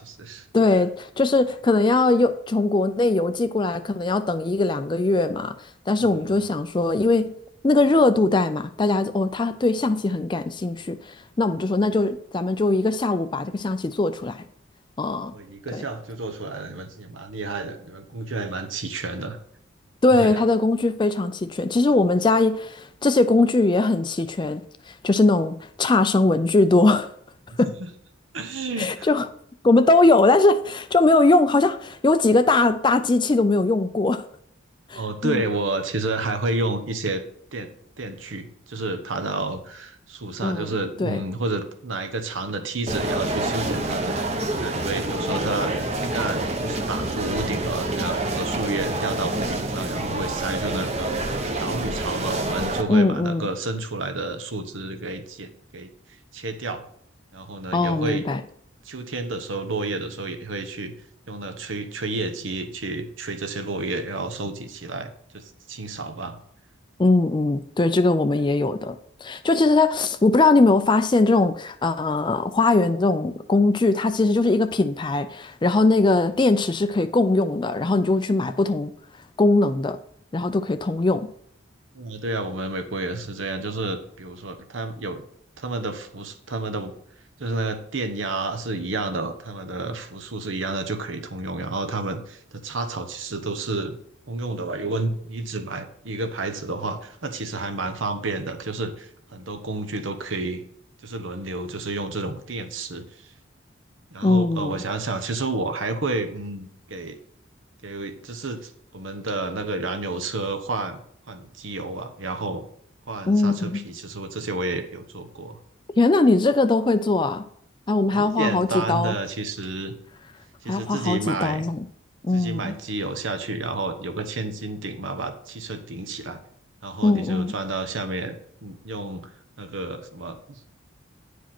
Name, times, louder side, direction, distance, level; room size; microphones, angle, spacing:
voice 1, 0.0-0.5 6.0-6.5 15.3-19.4 20.1-20.4 27.5-27.9 28.3-29.1 34.9-37.2 37.5-37.7 38.0-51.2 51.6-55.9 56.3-56.9 57.3-58.4 58.8-60.9 61.3-66.4 81.9-85.2 85.6-86.9 87.4-94.0 94.3-100.6 101.0-103.3 104.1-107.2 107.8-112.6 113.1-115.6 118.1-119.9 120.6-121.7 122.3-126.4 126.8-128.4 128.6-129.3 129.6-130.6, right 2 dB, 80° right, 1.1 m, -30 dB
voice 2, 0.5-7.2 7.6-14.4 15.0-15.3 15.7-15.8 20.0-27.1 27.6-27.7 28.8-29.3 29.6-34.2 34.9-35.4 40.4-40.7 41.0-41.2 52.9-53.5 57.7-58.4 67.0-78.9 79.4-80.0 80.3-81.3 104.2-104.8 113.3-113.8 116.0-117.4 117.9-119.1 120.7-121.8 122.2-122.7 127.0-127.5, left 2 dB, 25° left, 0.3 m, -20 dB
sound 1, 42.9-52.8, right 2 dB, 30° right, 0.9 m, -27 dB
10.0 x 4.9 x 5.9 m
head